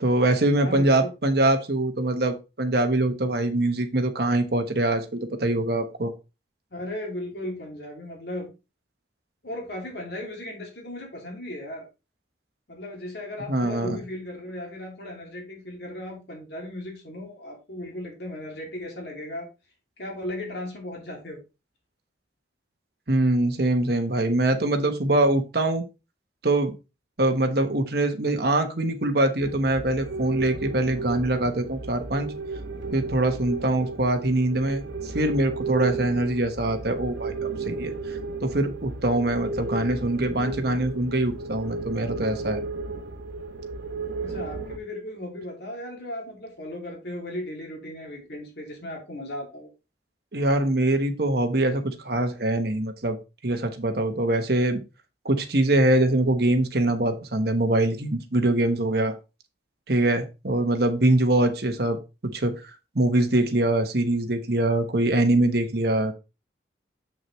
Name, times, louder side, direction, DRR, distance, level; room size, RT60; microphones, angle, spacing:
voice 1, 0.0-6.1 13.5-14.0 23.1-25.8 26.4-26.8 27.2-32.3 32.9-42.6 50.3-53.2 53.4-54.8 55.2-59.2 59.9-62.0 62.2-62.7 62.9-66.1, right 1 dB, 55° right, 6 dB, 1.2 m, -23 dB
voice 2, 0.5-1.1 6.7-8.5 9.4-11.8 12.7-19.5 20.0-21.4 44.2-49.7, left 1 dB, 60° left, 0 dB, 2.8 m, -36 dB
train collection - recyclart brussels, 29.4-44.8, right 3 dB, 90° right, 0.9 m, -34 dB
7.6 x 6.2 x 3.2 m, 0.28 s
head